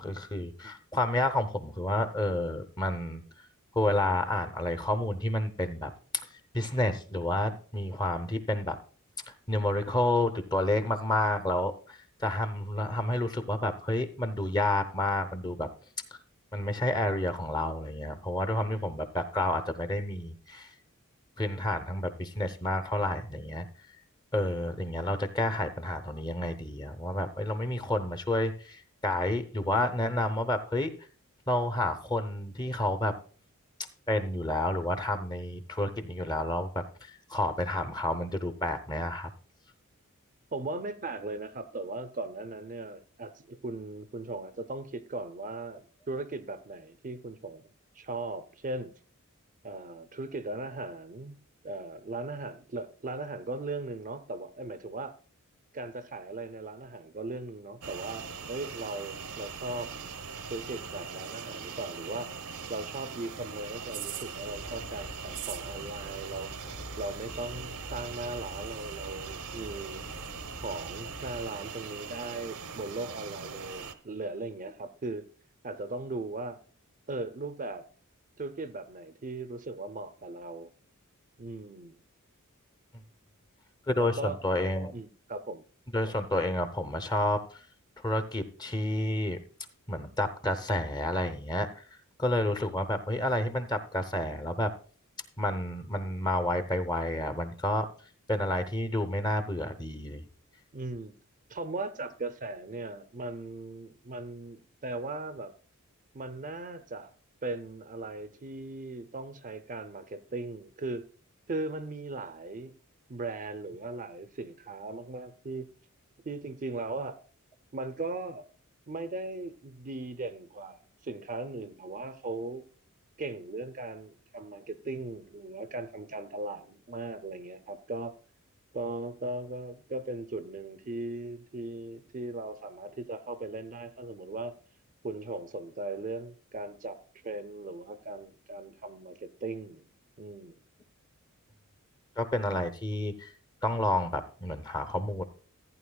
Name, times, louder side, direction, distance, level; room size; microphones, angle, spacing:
voice 1, 0.0-3.2 3.7-5.9 6.3-8.8 9.3-15.7 16.5-20.7 21.4-23.7 24.3-30.9 31.5-33.1 34.1-39.3 83.9-84.9 85.9-87.6 88.0-89.4 89.9-91.8 92.2-94.7 95.4-97.9 98.3-100.2 142.2-143.3 143.6-145.2, left 1 dB, 20° left, 0.8 m, -30 dB
voice 2, 40.5-49.0 49.6-51.4 51.6-55.1 55.7-59.9 60.5-62.3 62.7-66.5 67.0-70.1 70.6-75.3 75.6-76.6 77.1-77.8 78.4-80.7 81.4-81.9 84.0-84.4 84.9-85.6 100.7-101.1 101.5-105.5 106.1-107.1 107.4-111.1 111.5-112.7 113.1-115.7 116.3-117.2 117.7-118.5 118.9-122.6 123.2-128.1 128.7-134.5 135.0-137.0 137.2-139.9 140.2-140.6, right 2 dB, 35° right, 0.6 m, -38 dB
sound 1, 57.8-73.9, right 6 dB, 80° right, 0.9 m, -41 dB
sound 2, 64.4-71.5, equal, 45° left, 1.3 m, -46 dB
15.0 x 9.2 x 2.3 m
head